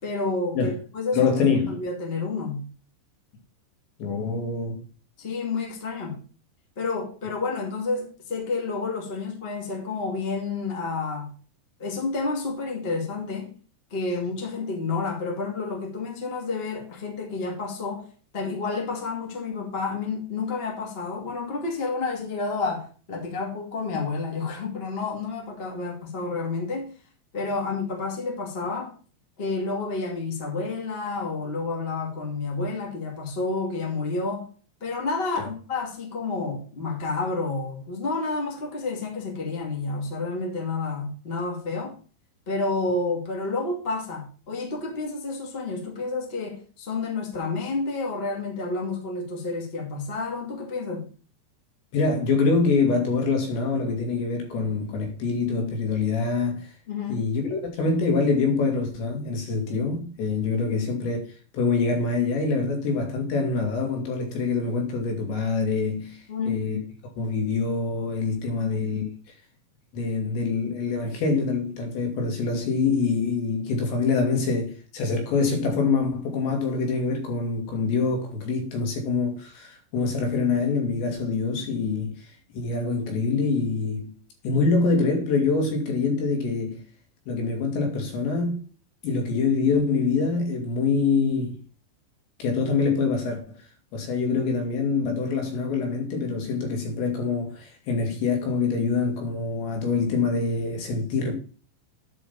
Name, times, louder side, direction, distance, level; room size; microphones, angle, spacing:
voice 1, 0.0-1.3 1.7-2.7 5.2-6.2 6.7-11.3 11.8-13.5 13.9-18.1 18.3-26.9 27.3-28.9 29.4-34.5 34.8-41.9 42.4-51.0 56.9-57.3 60.6-60.7 66.3-66.6 68.6-68.8, left 3 dB, 20° left, 1.5 m, -30 dB
voice 2, 1.1-1.8 4.0-4.8 35.4-35.5 51.9-56.7 57.1-66.2 66.5-66.8 67.2-69.1 69.9-82.2 82.5-84.1 84.4-86.8 87.3-88.6 89.0-91.6 92.4-93.6 93.9-101.3, left 4 dB, 75° left, 4.4 m, -25 dB
10.5 x 5.0 x 5.7 m
omnidirectional pair, 5.3 m